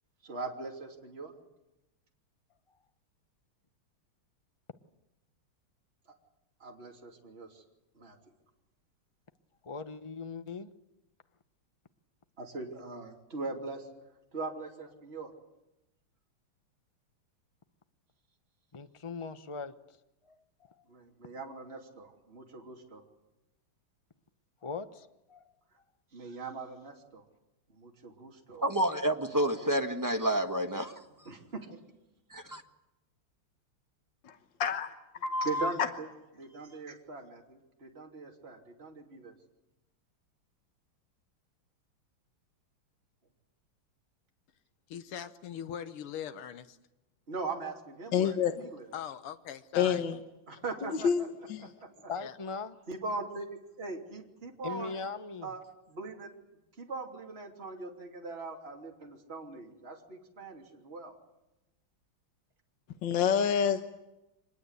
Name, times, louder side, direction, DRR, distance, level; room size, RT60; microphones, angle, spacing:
voice 1, 0.2-1.3 6.6-7.6 7.9-8.2 12.4-13.9 14.3-15.3 20.9-23.0 26.1-27.2 27.8-28.7 31.2-31.4 35.4-36.1 36.4-39.3 47.3-49.0 50.5-51.3 51.8-52.1 52.9-55.0 55.4-55.6 55.9-56.3 56.8-61.2, right 3 dB, 25° right, 0 dB, 3.3 m, -41 dB
voice 2, 9.6-10.7 18.7-20.0 20.2-20.8 24.6-25.5 52.1-52.8 54.6-55.5, left 4 dB, 40° left, 10 dB, 0.4 m, -40 dB
voice 3, 28.6-30.9 32.3-32.6, right 1 dB, 10° right, 4 dB, 1.4 m, -29 dB
voice 4, 34.6-34.9 35.2-35.7 48.1-48.5 49.8-50.2 51.0-51.7 63.0-63.8, left 7 dB, 65° left, 7 dB, 1.8 m, -27 dB
voice 5, 44.9-46.8 48.9-50.0 52.2-52.3, left 9 dB, 85° left, 10 dB, 2.0 m, -41 dB
25.5 x 21.0 x 8.2 m, 0.95 s
omnidirectional pair, 2.4 m